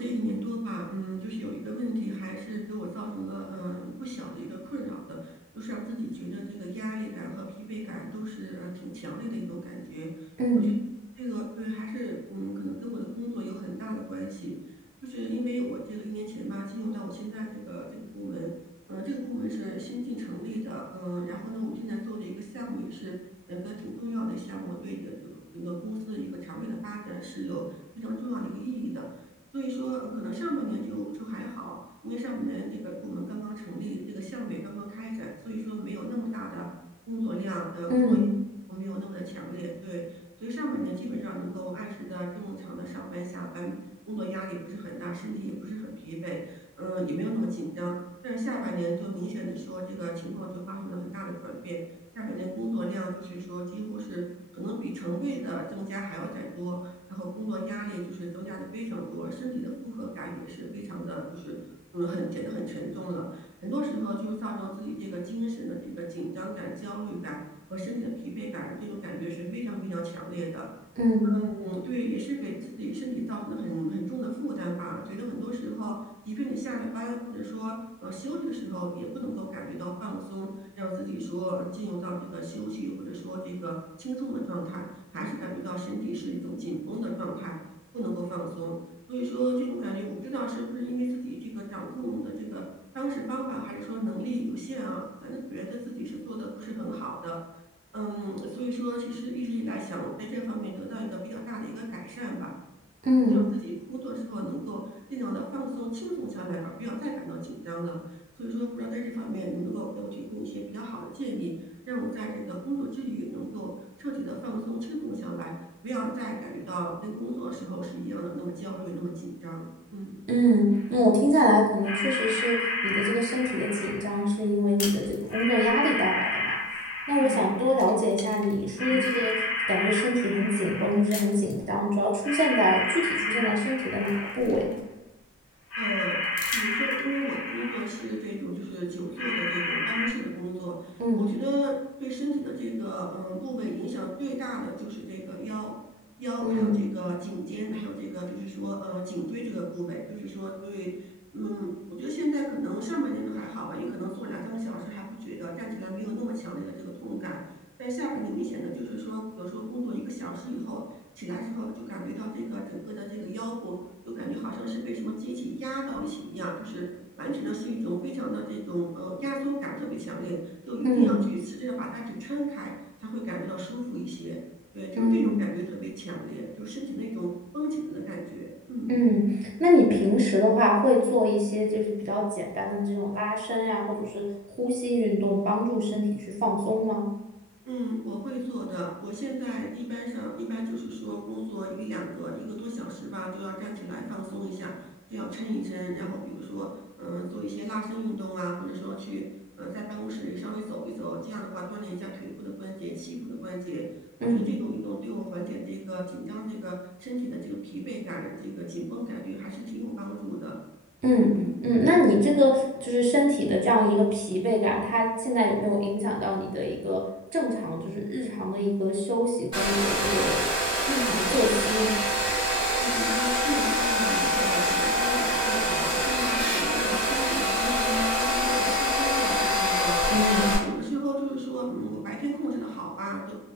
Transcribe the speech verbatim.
这一年多吧，嗯，就是有一个问题还是给我造成了嗯不小的一个困扰的，就是让自己觉得这个压力感和疲惫感都是呃挺强烈的一种感觉。我觉得嗯这个对还是嗯可能跟我的工作有很大的关系，就是因为我这个一年前吧进入到我现在这个这个部门，呃这个部门是新近成立的，嗯，然后呢我们现在做的一个项目也是呃一个挺重要的项目，对这个这个整个公司的一个长远的发展是有非常重要的一个意义的。所以说呃可能上半年就就还好，因为上半年这个部门刚刚成立，这个项目也刚刚开展，所以说没有那么大的工作量，呃，工作嗯没有那么的强烈，对。所以上半年基本上能够按时的正常的上班下班，工作压力不是很大，身体也不是很疲惫，嗯，也没有那么紧张。但是下半年就明显的说这个情况就发生了很大的转变，下半年工作量就是说几乎是可能比成倍的增加还要再多，然后工作压力就是增加的非常多，身体的负荷感也是非常的就是嗯很觉得很沉重了。很多时候就是造成自己这个精神的这个紧张感、焦虑感和身体的疲惫感，这种感觉是非常非常强烈的。嗯嗯，对，也是给自己身体造成了很很重的负担吧。觉得很多时候，即便你下了班，或者说呃休息的时候，也不能够感觉到放松，让自己说进入到这个休息或者说这个轻松的状态，还是感觉到身体是一种紧绷的状态，不能够放松。所以说这种感觉，我不知道是不是因为自己这个掌控的这个方式方法，还是说能力有限啊，反正觉得自己是做的不是很好的。嗯，所以说其实一直以来想在这方面得到一个比较大的一个改善吧，让自嗯己工作时候能够尽量的放松、轻松下来，而不要再感到紧张了。所以说不知道在这方面能够给我提供一些比较好的建议，让我在这个工作之余能够彻底的放松、轻松下来，不要再感觉到跟工作时候是一样的那么焦虑、那么紧张。嗯。嗯，那我听下来可能确实是你的这个身体的紧张，是因为你的这个工作压力带来的吧？那我想多了解一下你说的这个感觉身体很紧绷，就是很紧张，主要出现在具体出现在身体的哪个部位？呃，比如说，因为我工作是这种就是久坐的这种办公室的工作，我觉嗯得对身体的这个嗯部位影响最大的就是这个腰、腰还有这嗯个颈肩，还有这个就是说呃颈椎这个部位，就是说对，嗯，我觉得现在可能上半年都还好吧，也可能坐两三个小时还不觉得，站起来没有那么强烈的这个痛感。但下半年明显的就是说，有时候工作一个小时以后起来之后，就感觉到这个整个的这个腰部就感觉好像是被什么机器压到一起一样，就是完全的是一种非常的这种呃压缩感特别强烈，就一定要嗯。去使劲的把它给撑开，才会感觉到舒服一些。对，就是这种感嗯觉特别强烈，就身体那种绷紧的感觉。嗯。嗯，那你平时的话会做一些就是比较简单的这种拉伸呀，或者是呼吸运动，帮助身体去放松吗？嗯，我会做的。我现在一般上一般就是说工作一两个一个多小时吧，就要站起来放松一下，就要抻一抻，然后比如说，嗯，做一些拉伸运动啊，或者说去，呃，在办公室里稍微走一走，这样的话锻炼一下腿部的关节、膝部的关节。我觉得这嗯种运动对我缓解这个紧张、这个身体的这个疲惫感、这个紧绷感觉还是挺有帮助的。嗯嗯，那你这个就是身体的这样一个疲惫感，它现在有没有影响到你的一个正常就是日常的一个休息和你的这个日常作息呢？嗯，是有这样的一个这个方法说的吧。现在是这个休息的时间越来越稀松了，就是说，嗯，有的时候就是说，嗯，我白天控制的好吧，就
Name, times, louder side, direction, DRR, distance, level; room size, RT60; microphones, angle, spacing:
voice 1, 0.0-10.3 10.6-10.7 11.2-14.5 15.0-18.5 18.9-23.2 23.5-27.6 27.9-29.0 29.5-31.8 32.0-36.7 37.1-38.3 38.7-40.0 40.4-43.7 44.1-48.0 48.2-51.8 52.1-54.2 54.5-61.5 61.9-67.4 67.7-70.7 71.2-76.0 76.3-80.5 80.8-84.8 85.1-87.6 87.9-88.7 89.1-92.7 92.9-97.4 97.9-102.5 103.3-108.0 108.4-111.5 111.9-113.7 114.0-115.5 115.8-120.2 127.2-127.5 128.9-129.1 135.8-136.2 136.5-145.7 146.2-157.4 157.8-160.8 161.2-163.8 164.0-166.9 167.2-172.7 173.0-174.4 174.7-178.9 187.6-194.7 195.1-196.7 197.0-199.3 199.6-203.8 204.2-210.6 211.2-211.5 220.9-221.3 222.8-233.3, right 1 dB, 75° right, -1 dB, 0.6 m, -34 dB
voice 2, 10.4-10.7 37.9-38.3 71.0-71.3 103.0-103.4 120.3-122.6 122.8-126.5 127.1-129.3 129.7-134.8 141.0-141.3 146.4-146.8 170.8-171.2 175.0-175.4 178.9-184.2 184.6-186.1 186.4-187.0 204.2-204.5 211.0-211.3 211.6-217.0 217.3-220.4 220.9-221.9 230.1-230.5, left 1 dB, 40° right, -1 dB, 0.5 m, -24 dB
sound 1, 120.8-120.9 121.8-124.3 125.3-127.7 128.8-131.2 132.2-134.7 135.7-138.1 139.2-140.1, left 2 dB, 90° left, 0.6 m, -31 dB
sound 2, 124.8-125.8 127.2-127.4 127.7-129.3 130.0-130.1 131.1-131.7 133.1-133.2 133.6-135.2 136.2-137.3, left 4 dB, 45° left, 0.4 m, -40 dB
Domestic sounds home sounds, 219.5-230.6, equal, 25° right, 0.8 m, -25 dB
2.4 x 2.0 x 3.2 m, 0.96 s
head